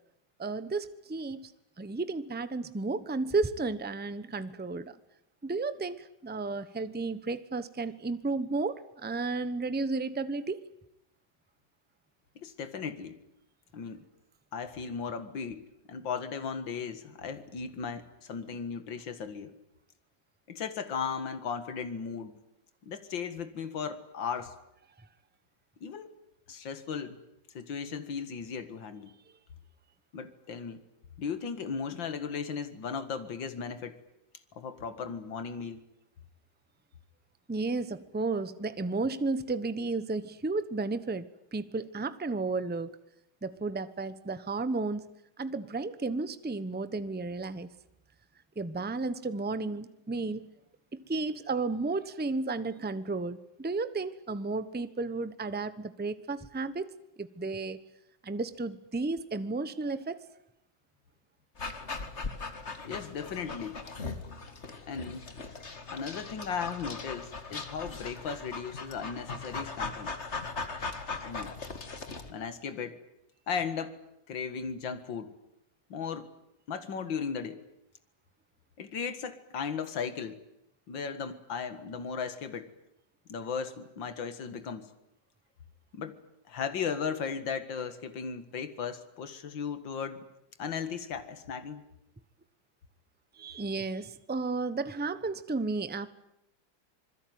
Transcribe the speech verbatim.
Uh, this keeps uh, eating patterns more consistent and controlled. Do you think uh, healthy breakfast can improve mood and reduce irritability? Yes, definitely. I mean, I feel more upbeat and positive on days I eat my something nutritious earlier. It sets a calm and confident mood that stays with me for hours. Even stressful situation feels easier to handle. But tell me, do you think emotional regulation is one of the biggest benefit of a proper morning meal? Yes, of course. The emotional stability is a huge benefit people often overlook. The food affects the hormones and the brain chemistry more than we realize. A balanced morning meal it keeps our mood swings under control. Do you think uh, more people would adapt the breakfast habits if they understood these emotional effects? Yes, definitely. And another thing I have noticed is how breakfast reduces unnecessary snacking. I mean, when I skip it, I end up craving junk food more, much more during the day. It creates a kind of cycle where the I the more I skip it, the worse my choices becomes. But have you ever felt that uh, skipping breakfast pushes you toward unhealthy sca- snacking? Yes, uh, that happens to me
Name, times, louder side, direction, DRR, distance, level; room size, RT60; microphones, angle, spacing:
voice 1, 0.4-1.5 1.8-5.0 5.4-10.6 37.5-43.0 43.4-45.1 45.4-47.7 48.6-50.5 50.9-56.9 57.2-57.8 58.2-60.3 93.3-96.1, right 3 dB, 10° right, 13 dB, 0.5 m, -33 dB
voice 2, 12.4-13.2 13.7-14.0 14.5-19.6 20.5-22.4 22.9-24.6 25.8-26.1 26.5-27.2 27.5-29.1 30.1-30.8 31.2-34.0 34.6-35.8 62.8-63.8 64.9-65.2 65.9-70.2 71.2-71.5 72.3-73.0 73.5-74.0 74.3-75.3 75.9-76.3 76.7-77.7 78.8-80.4 80.9-82.7 83.3-84.9 85.9-86.2 86.5-90.3 90.6-91.9, left 6 dB, 70° left, 10 dB, 2.5 m, -36 dB
Dog, 61.6-72.3, left 4 dB, 35° left, 2.2 m, -39 dB
26.5 x 21.5 x 9.4 m, 0.83 s
omnidirectional pair, 2.2 m